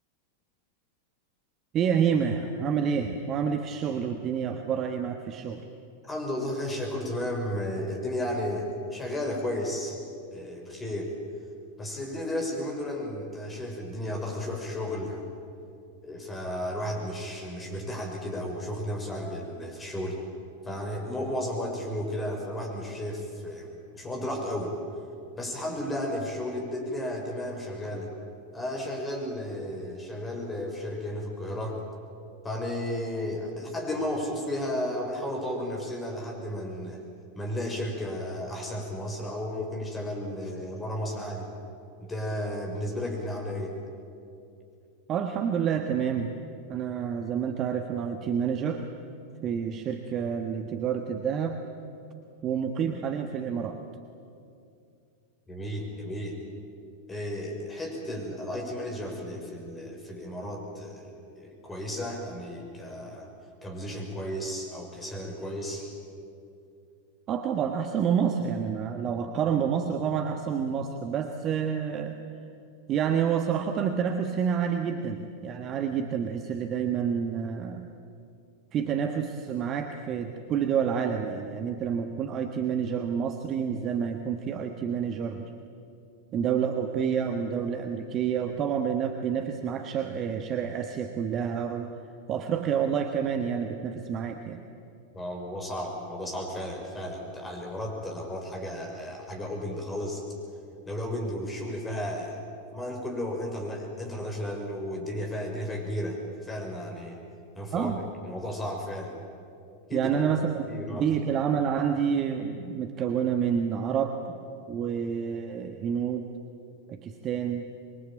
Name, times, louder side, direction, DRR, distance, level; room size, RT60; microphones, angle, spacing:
voice 1, 1.7-5.6 45.1-46.3 46.7-48.8 49.4-51.6 52.4-53.8 67.3-72.2 72.9-77.9 78.7-85.5 86.3-91.9 92.3-94.6 107.7-108.0 109.9-114.4 114.7-116.3 116.9-117.7, right 7 dB, 30° right, 6 dB, 1.5 m, -28 dB
voice 2, 6.0-10.0 10.3-11.1 11.8-15.2 16.0-20.2 20.6-24.7 25.4-28.1 28.5-31.8 32.4-37.0 37.3-41.5 42.0-43.7 55.5-56.4 57.1-63.3 63.6-65.9 95.1-100.2 100.8-102.4 102.7-107.2 107.5-108.0 108.2-109.1 109.9-110.3 110.7-111.1, left 1 dB, 15° left, 1 dB, 6.1 m, -33 dB
26.0 x 22.5 x 8.9 m, 2.5 s
figure-of-eight pair, 90°, 0 cm